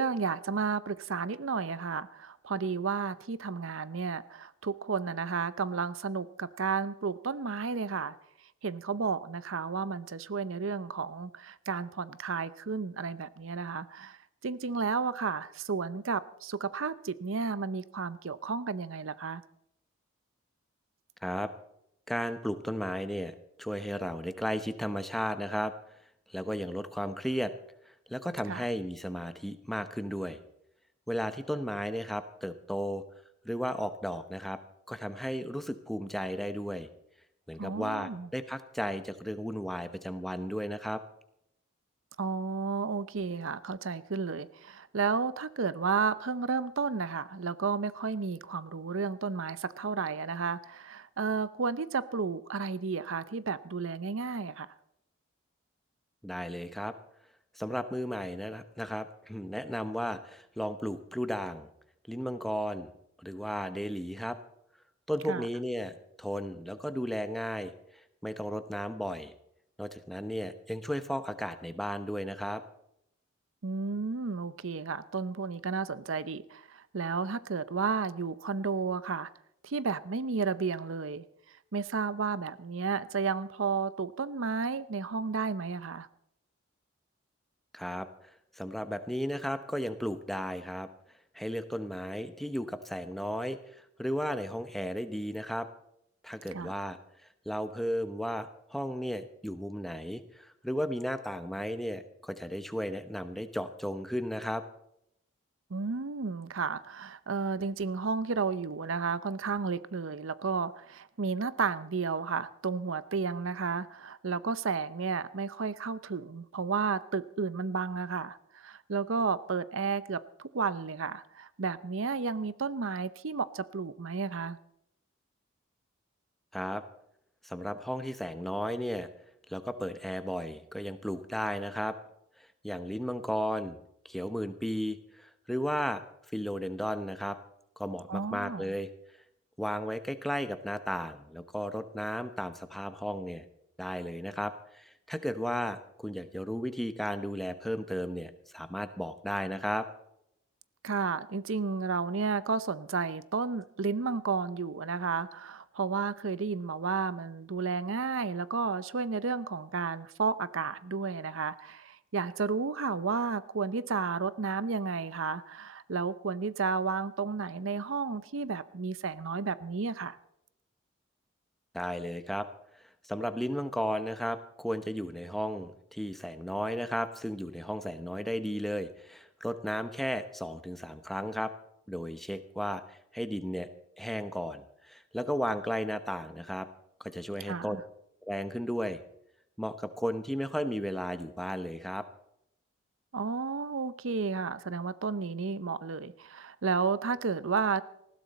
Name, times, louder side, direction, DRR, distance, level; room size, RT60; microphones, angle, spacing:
voice 1, 0.0-8.2 8.6-14.2 14.4-19.4 28.5-28.6 37.6-38.3 42.2-54.7 65.3-65.5 73.6-79.3 79.6-81.2 81.7-86.1 96.5-96.7 105.7-124.6 138.1-138.7 150.8-170.2 187.5-187.8 193.1-197.8, right 5 dB, 75° right, 17 dB, 0.7 m, -32 dB
voice 2, 22.1-25.7 26.3-27.5 27.9-30.4 31.1-33.0 33.4-34.6 34.9-36.9 37.5-41.0 56.2-56.9 57.5-61.7 62.1-62.9 63.2-64.4 65.1-69.3 69.8-72.6 87.7-90.9 91.3-95.7 96.2-97.0 97.5-104.6 126.5-126.8 127.4-129.1 129.5-132.0 132.4-133.8 134.0-136.0 136.3-137.4 137.8-138.9 139.6-143.4 143.8-149.9 171.7-172.5 172.7-181.5 181.9-183.7 184.0-186.7 187.0-187.8 188.3-189.0 189.6-192.0, equal, ahead, 9 dB, 0.9 m, -34 dB
19.5 x 15.5 x 4.2 m, 0.77 s
head